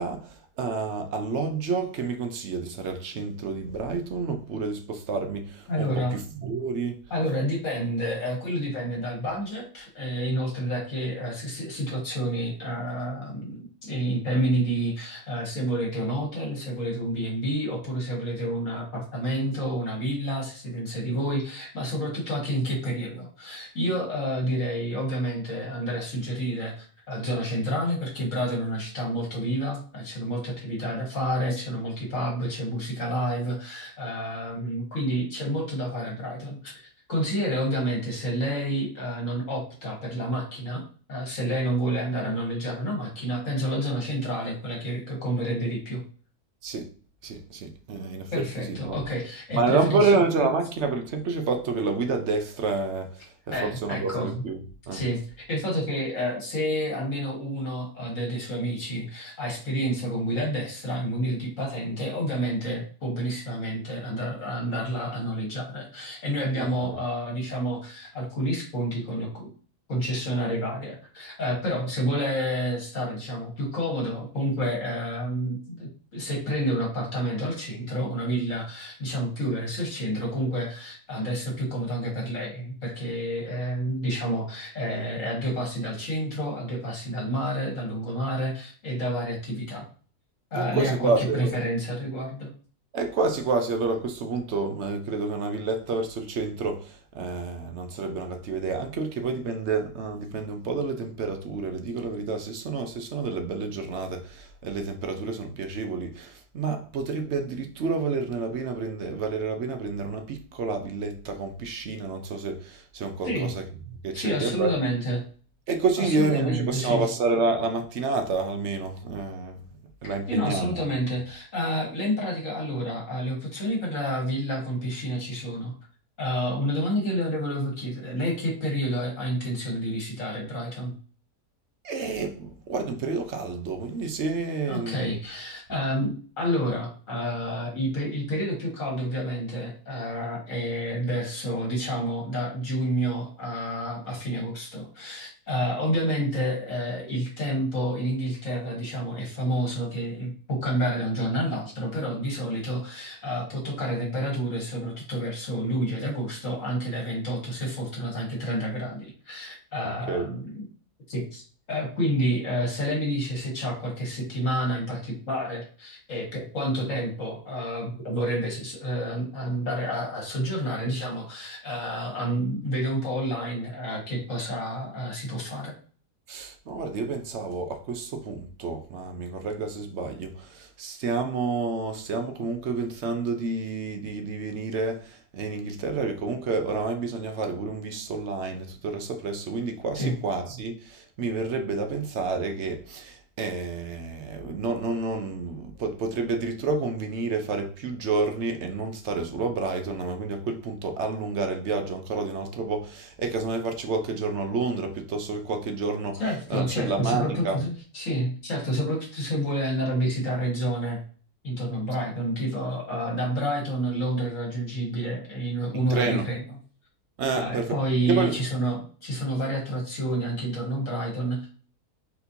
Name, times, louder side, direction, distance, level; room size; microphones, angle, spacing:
voice 1, 0.0-7.0 46.6-46.9 47.2-49.0 49.5-53.1 53.5-54.6 54.9-55.0 66.6-67.0 90.5-91.5 92.9-113.6 114.0-114.7 115.7-119.6 120.0-120.8 131.8-135.1 160.1-160.2 176.3-206.2 206.5-207.6 215.7-216.2 217.2-217.7 218.1-218.4, right 4 dB, 55° right, 0.8 m, -29 dB
voice 2, 5.7-6.2 7.1-40.8 41.1-46.0 48.3-50.5 53.5-54.4 54.9-69.5 69.9-89.8 90.5-92.5 113.2-113.5 114.1-115.2 116.0-117.1 120.0-125.7 126.2-130.9 134.7-160.7 161.1-161.4 161.7-175.8 189.9-190.2 206.2-211.0 211.4-216.6 217.3-221.5, equal, 55° left, 1.7 m, -29 dB
4.3 x 4.0 x 2.7 m
omnidirectional pair, 1.6 m